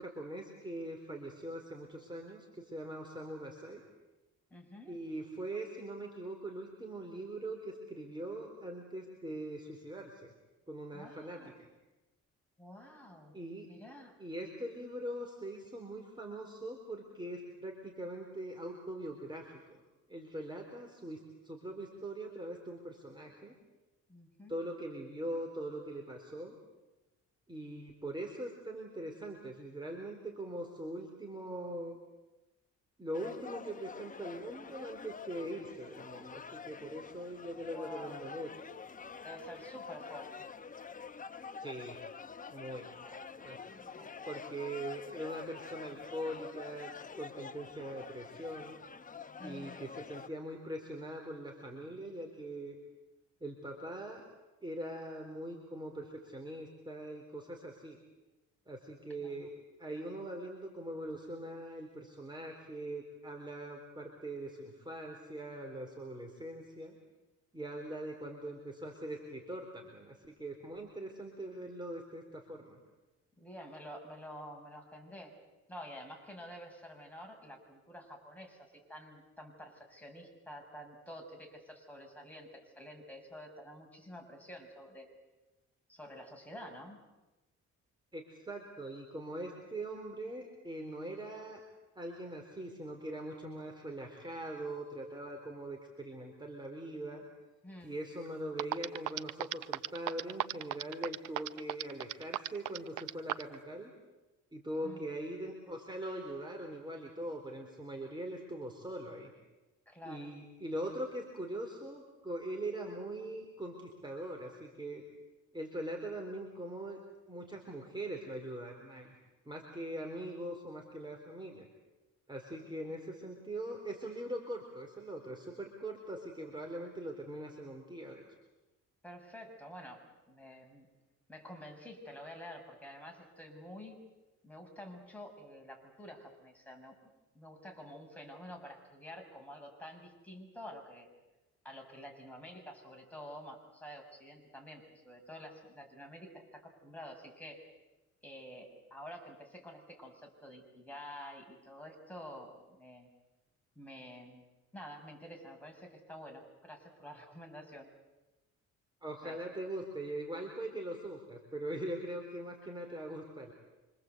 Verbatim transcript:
japonés que falleció hace muchos años, que se llama Osamu Dazai. Uh-huh. Y fue, si no me equivoco, el último libro que escribió antes de suicidarse con una wow. fanática. Wow, y, y este libro se hizo muy famoso porque es prácticamente autobiográfico. Él relata su, su propia historia a través de un personaje, uh-huh. todo lo que vivió, todo lo que le pasó, y por eso es tan interesante. Es literalmente como su último... Lo último que presenta el mundo antes de irse, ¿no? Así que por eso yo te lo recomiendo mucho. Debe estar súper fuerte. Sí, muy. Porque es una persona alcohólica, con tendencia a depresión, y que se sentía muy presionada por la familia, ya que el papá era muy como perfeccionista y cosas así. Así que ahí uno va viendo cómo evoluciona el personaje, habla parte de su infancia, habla de su adolescencia y habla de cuando empezó a ser escritor también. Así que es muy interesante verlo desde esta forma. Bien, me lo, me lo, me lo agendé. No, y además que no debe ser menor la cultura japonesa, así tan, tan perfeccionista, tan todo tiene que ser sobresaliente, excelente. Eso debe tener muchísima presión sobre, sobre la sociedad, ¿no? Exacto, y como este hombre eh, no era alguien así, sino que era mucho más relajado, trataba como de experimentar la vida, mm. y eso no lo veía con buenos ojos el padre. En general él tuvo que alejarse cuando se fue a la capital, y tuvo mm. que ir, o sea, lo ayudaron igual y todo, pero en su mayoría él estuvo solo ahí. Claro. Y, y lo otro que es curioso, él era muy conquistador, así que él relata también cómo muchas mujeres lo ayudaron a él, más que amigos o más que la familia. Así que en ese sentido, es un libro corto, eso es lo otro, es súper corto, así que probablemente lo terminas en un día, de hecho. Perfecto, bueno, me, me convenciste, lo voy a leer, porque además estoy muy, me gusta mucho eh, la cultura japonesa, me, me gusta como un fenómeno para estudiar como algo tan distinto a lo que... a lo que Latinoamérica, sobre todo, más o sea, de Occidente también, pero sobre todo Latinoamérica está acostumbrado, así que eh, ahora que empecé con este concepto de Ikigai y todo esto, me, me, nada, me interesa, me parece que está bueno. Gracias por la recomendación. Ojalá te guste, yo igual puede que lo sufras, pero yo creo que más que nada te va a gustar.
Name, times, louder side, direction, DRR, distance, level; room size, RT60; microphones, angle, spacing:
voice 1, 0.0-3.9 4.9-10.3 10.7-11.7 13.3-13.7 14.2-19.8 20.1-23.5 24.5-26.6 27.5-32.0 33.0-38.5 41.6-42.0 42.5-42.9 43.4-43.6 44.3-46.9 47.2-48.8 49.4-52.8 53.4-54.2 54.6-58.0 58.7-59.5 59.8-67.0 67.5-72.8 88.1-91.6 91.9-97.2 97.8-103.9 104.5-109.3 110.0-115.0 115.5-117.0 117.3-119.1 119.5-121.7 122.3-128.2 159.0-163.5, right 1 dB, 15° right, 1 dB, 4.2 m, -42 dB
voice 2, 4.5-5.0 10.9-11.5 12.6-13.4 13.7-14.2 24.1-24.6 37.6-38.2 39.2-40.5 43.0-43.2 43.7-44.2 49.4-49.8 59.2-59.5 73.4-75.3 75.7-85.1 85.9-87.0 97.6-97.9 104.8-105.0 109.8-110.3 122.6-123.0 129.0-130.9 131.3-134.0 134.4-136.9 137.3-141.1 141.6-147.7 148.2-153.1 153.7-154.4 154.7-157.9 159.2-159.6, equal, 5° left, 1 dB, 6.8 m, -49 dB
sound 1, 33.1-50.3, left 5 dB, 25° left, 0.9 m, -47 dB
sound 2, 98.3-98.4 98.6-103.5, right 13 dB, 80° right, 0.9 m, -35 dB
26.5 x 26.5 x 8.2 m, 1.1 s
cardioid pair, 115°, 30 cm